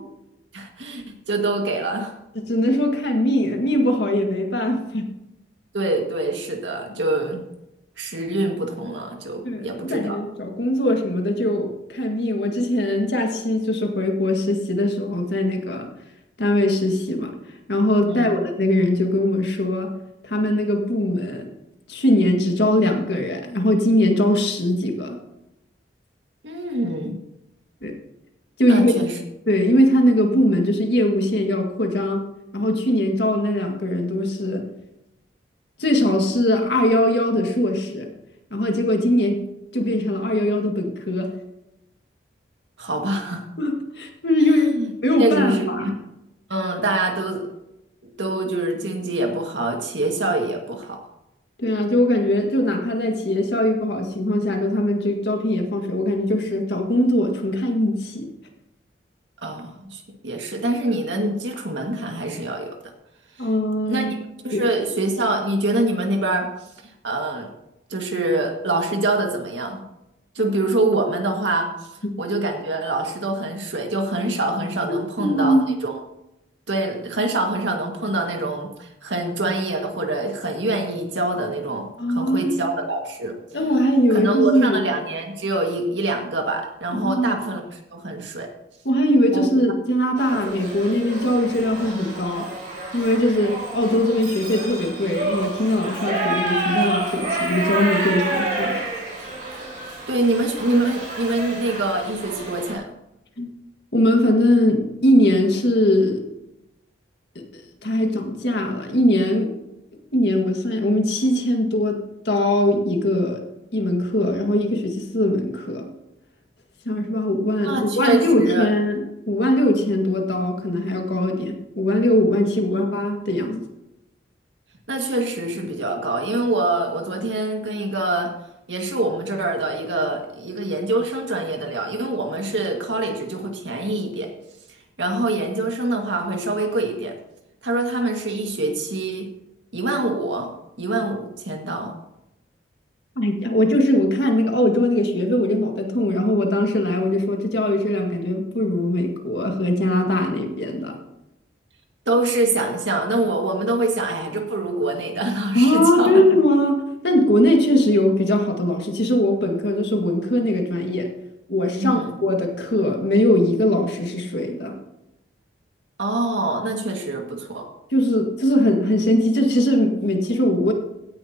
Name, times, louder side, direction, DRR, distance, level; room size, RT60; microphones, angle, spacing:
voice 1, 0.5-2.1 5.7-7.4 8.0-10.2 18.1-18.3 26.4-27.2 28.7-29.1 42.8-43.5 44.5-44.9 45.2-45.9 46.5-47.5 48.2-51.0 59.4-62.8 63.9-64.1 64.4-66.5 67.0-67.5 67.9-69.8 70.4-71.7 72.2-76.0 76.7-83.4 84.1-88.5 89.3-89.5 90.3-90.4 100.1-102.9 117.6-118.7 122.7-122.8 124.9-128.3 128.7-134.3 135.0-137.1 137.6-139.3 139.7-140.5 140.8-141.9 152.1-156.1 161.8-162.1 166.0-167.7, right 2 dB, 85° right, 3 dB, 1.9 m, -25 dB
voice 2, 2.4-5.0 9.4-15.9 16.4-17.3 17.7-19.9 20.2-21.5 21.9-25.2 27.8-28.0 28.6-28.9 29.5-32.3 32.5-34.6 35.8-38.1 38.5-39.4 39.7-41.3 43.6-44.7 45.0-45.9 51.6-58.3 63.4-64.1 64.5-64.6 74.9-75.7 82.0-82.6 83.5-84.8 86.9-87.4 88.9-92.5 92.9-98.9 103.4-103.5 103.9-106.2 107.4-109.5 110.1-113.4 113.7-115.9 116.9-123.6 143.2-151.0 155.5-161.1 161.5-164.8 167.9-170.7, left 1 dB, 65° left, 3 dB, 1.8 m, -21 dB
Shout / Livestock farm animals working animals, 90.2-102.7, right 2 dB, 45° right, 4.7 m, -29 dB
16.5 x 10.0 x 2.9 m, 0.89 s
head